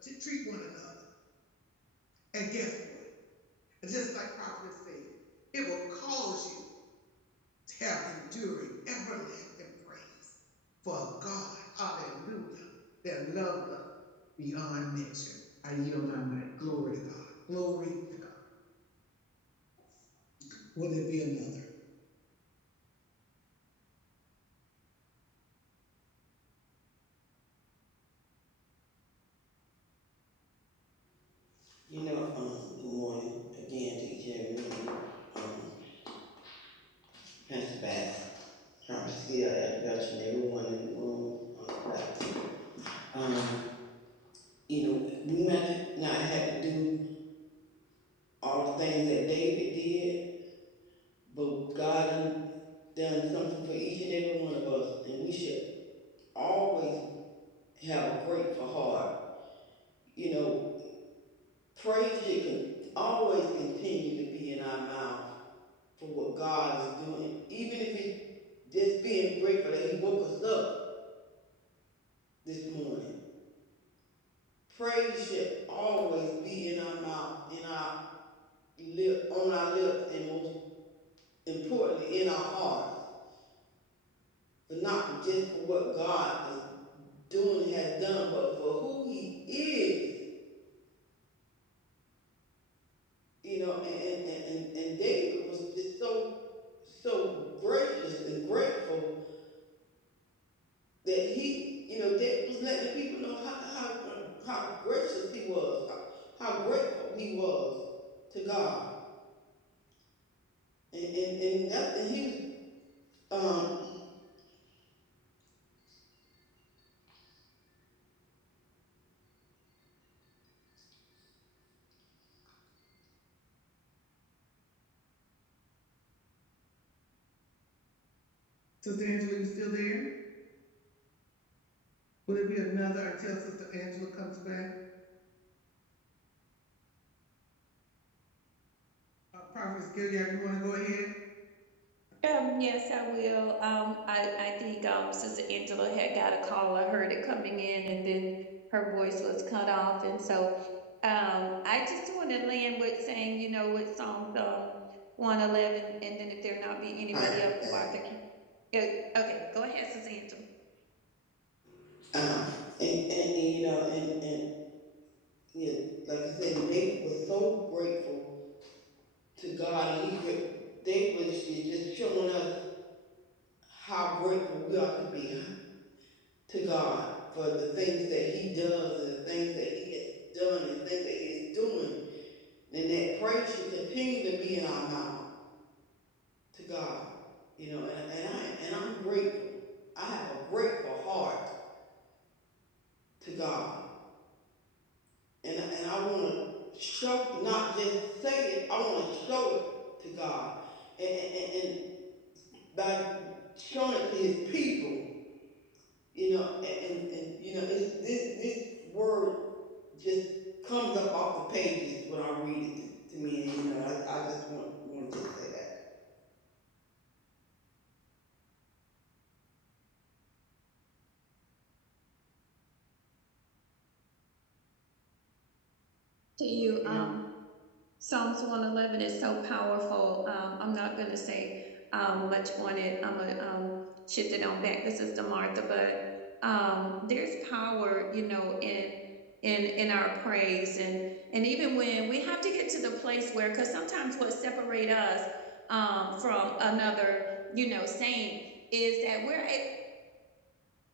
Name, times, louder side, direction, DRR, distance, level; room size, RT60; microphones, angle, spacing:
voice 1, 0.0-0.9 2.3-3.0 3.8-5.1 5.5-6.6 7.7-10.1 10.8-12.7 13.0-13.8 14.4-15.3 15.6-18.3 20.4-21.6 128.8-130.1 132.3-134.7 139.3-141.1 226.6-227.0, equal, 35° left, -1 dB, 0.6 m, -37 dB
voice 2, 31.9-36.0 36.4-36.7 37.1-38.2 38.8-42.3 42.7-43.6 44.7-46.9 48.4-50.2 51.3-52.3 52.9-55.6 56.3-57.1 57.8-59.1 60.2-60.9 61.8-62.6 63.0-65.3 66.0-68.1 68.6-70.7 72.4-73.1 74.7-78.0 78.8-80.5 81.5-83.0 84.7-90.2 93.4-96.3 96.9-99.1 101.0-107.8 108.3-108.9 110.9-112.4 113.3-114.0 157.1-157.3 157.6-157.8 161.6-164.4 165.5-168.3 168.6-168.7 169.4-170.6 170.8-172.6 173.7-175.5 176.5-180.1 180.3-182.3 182.7-185.2 186.5-187.1 187.6-189.5 190.0-191.4 193.2-193.8 195.4-196.4 196.7-199.7 200.0-201.8 202.7-203.3 203.6-205.0 206.1-209.4 209.9-210.3 210.6-215.7, equal, 15° left, -5 dB, 1.1 m, -33 dB
voice 3, 142.2-148.3 148.7-150.5 151.0-154.7 155.2-158.0 158.7-160.4 226.4-227.2 228.0-233.7 234.1-236.0 236.4-238.9 239.4-241.0 241.3-245.2 245.7-247.2 247.5-248.4 248.7-249.6, right 4 dB, 65° right, 5 dB, 0.5 m, -31 dB
3.5 x 3.2 x 4.5 m, 1.4 s
head